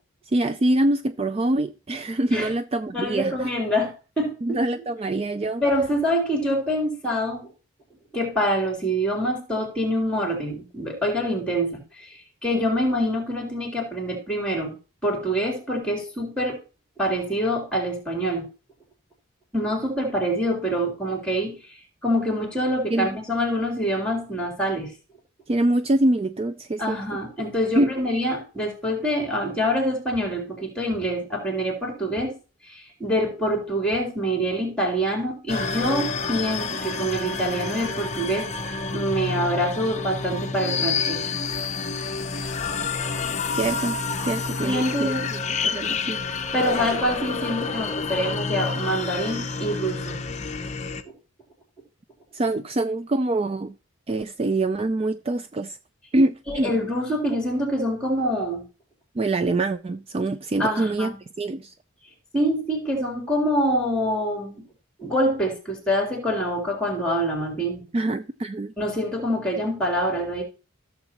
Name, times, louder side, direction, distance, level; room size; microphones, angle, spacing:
voice 1, 0.3-3.5 4.4-5.6 22.9-23.1 25.5-27.0 27.8-27.9 43.5-44.0 44.3-46.2 52.3-53.7 54.1-55.8 56.1-56.7 59.2-61.7 67.9-68.7, right 2 dB, 30° right, 0.4 m, -25 dB
voice 2, 2.9-4.6 5.6-7.5 8.1-14.7 15.0-16.6 17.0-18.5 19.5-21.8 22.0-24.9 26.8-32.3 32.6-41.2 44.6-45.3 46.5-50.2 56.5-58.6 60.6-61.2 62.3-64.6 65.0-67.8 68.8-70.4, equal, 5° left, 3.5 m, -25 dB
sound 1, 35.5-51.0, left 4 dB, 35° left, 0.7 m, -29 dB
15.0 x 7.2 x 3.0 m
head